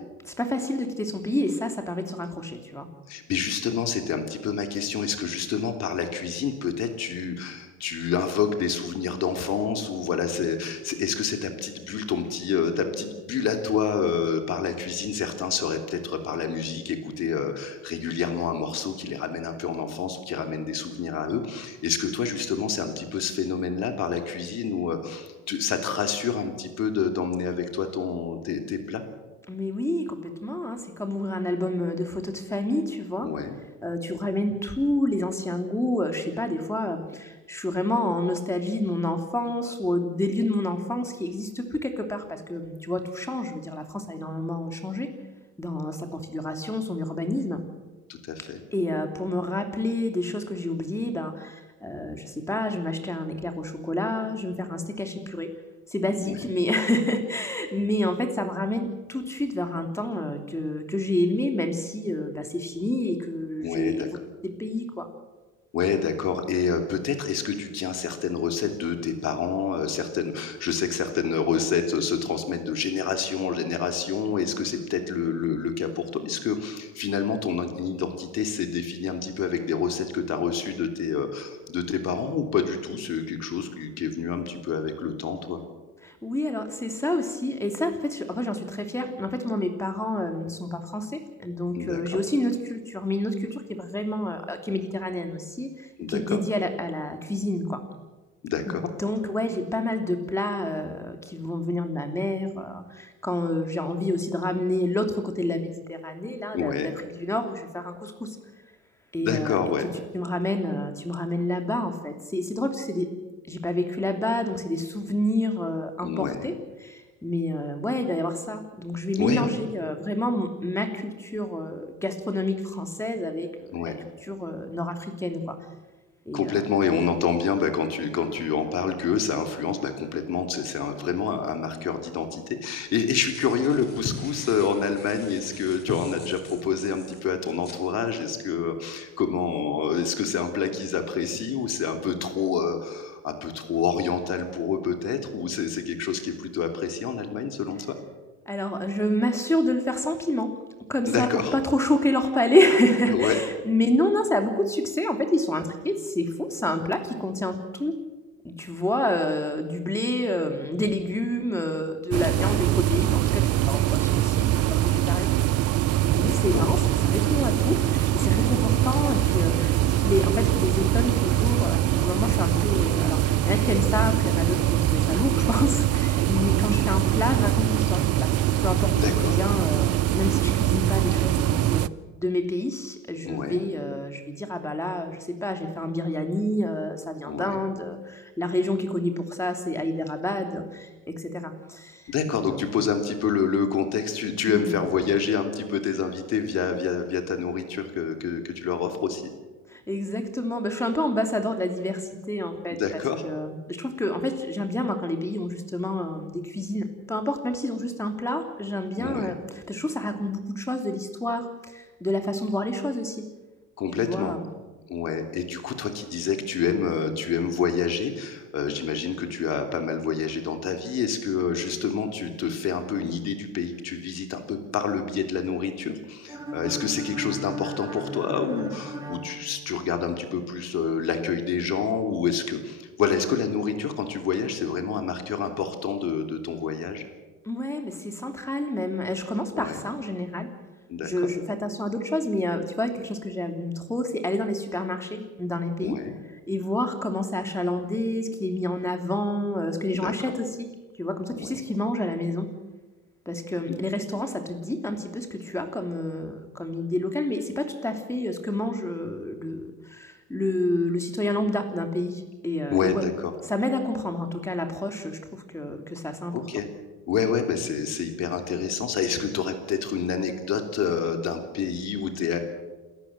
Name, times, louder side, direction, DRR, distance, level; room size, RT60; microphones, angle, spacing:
voice 1, 0.4-2.9 29.5-33.3 33.8-45.1 45.6-47.6 48.7-55.5 55.9-64.2 64.4-65.1 86.0-97.8 98.7-108.4 109.1-109.6 110.1-113.1 113.5-116.5 116.8-123.9 124.2-125.6 126.3-126.6 148.5-150.5 150.9-157.9 158.4-165.3 166.1-178.3 178.6-192.1 192.5-192.7 194.5-194.8 199.7-213.3 214.0-214.4 237.4-240.5 241.0-246.0 246.5-250.7 251.0-252.5 253.3-263.1 263.5-266.3, left 1 dB, 10° left, 6 dB, 2.9 m, -28 dB
voice 2, 3.1-29.0 33.2-33.6 48.1-48.6 56.2-56.4 63.6-64.1 65.7-85.6 91.7-92.2 96.0-96.4 98.4-98.9 106.5-106.9 109.2-109.9 116.0-116.5 119.2-119.5 123.7-124.0 126.3-148.0 151.0-151.5 153.1-153.4 162.2-162.6 166.5-166.7 178.9-179.4 183.2-183.6 187.2-187.6 192.1-199.2 202.7-203.2 209.0-209.4 213.8-214.3 214.9-237.0 239.5-239.8 240.9-241.1 245.8-246.1 250.0-250.1 251.3-251.6 253.7-253.8 262.7-263.3 266.3-266.7 267.1-272.4, left 7 dB, 55° left, 6 dB, 3.3 m, -28 dB
sound 1, 131.8-131.9 132.9-137.9, left 5 dB, 30° left, 3.8 m, -47 dB
sound 2, 162.1-181.9, right 14 dB, 50° right, 0.7 m, -22 dB
sound 3, 226.3-230.2, equal, 10° right, 3.6 m, -37 dB
28.0 x 14.5 x 7.6 m, 1.2 s
cardioid pair, 115°, 31 cm